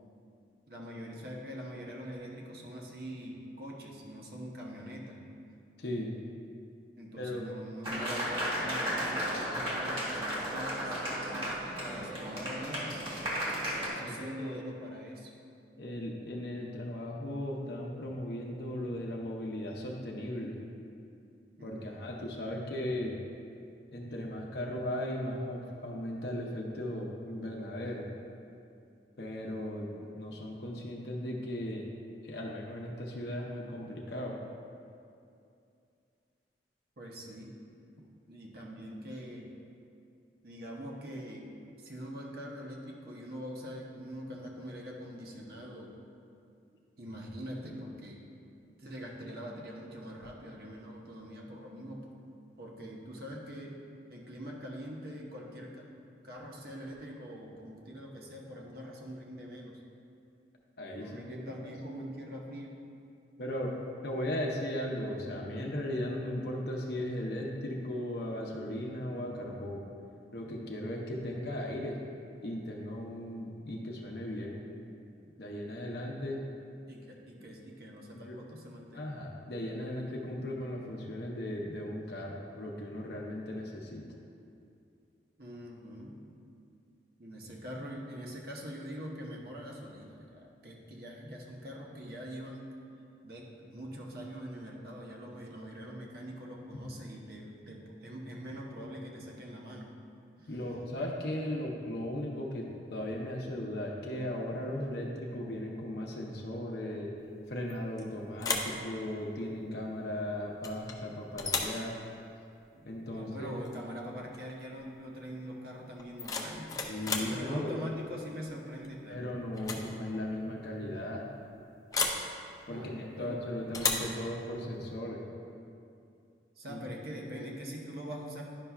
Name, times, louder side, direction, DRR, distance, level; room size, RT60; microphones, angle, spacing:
voice 1, 0.7-5.2 7.0-13.3 13.8-15.3 21.6-22.0 37.0-37.5 38.3-39.6 40.4-41.5 41.8-45.9 47.0-48.3 48.8-52.0 52.6-53.8 54.1-55.9 56.2-59.8 61.0-62.8 76.9-79.1 85.4-86.1 87.2-92.7 93.2-100.0 100.4-100.5 112.7-116.8 117.2-119.3 122.7-123.4 126.6-128.4, equal, 55° right, -1 dB, 0.9 m, -43 dB
voice 2, 5.8-6.1 7.2-7.5 14.0-14.7 15.8-20.5 21.6-23.2 23.9-28.0 29.2-29.9 30.2-31.9 32.2-34.4 60.8-61.4 63.4-69.8 70.3-72.0 72.4-74.6 75.4-76.4 78.3-78.4 78.9-84.1 100.5-107.1 107.5-111.9 112.9-113.6 116.8-117.9 119.1-121.3 122.7-125.2 126.7-126.8 127.3-127.5, left 1 dB, 65° left, -2 dB, 0.7 m, -37 dB
Applause, 7.8-13.9, equal, 30° right, 1.2 m, -34 dB
sound 1, 107.7-108.0 108.4-108.8 110.6-111.0 111.4-111.8 113.7-113.8 114.2-114.5 116.0-117.4 118.8-119.1 119.5-119.9 120.1-120.2 121.9-122.3 123.7-124.1, left 4 dB, 20° left, 0.4 m, -33 dB
10.5 x 5.5 x 2.4 m, 2.5 s
head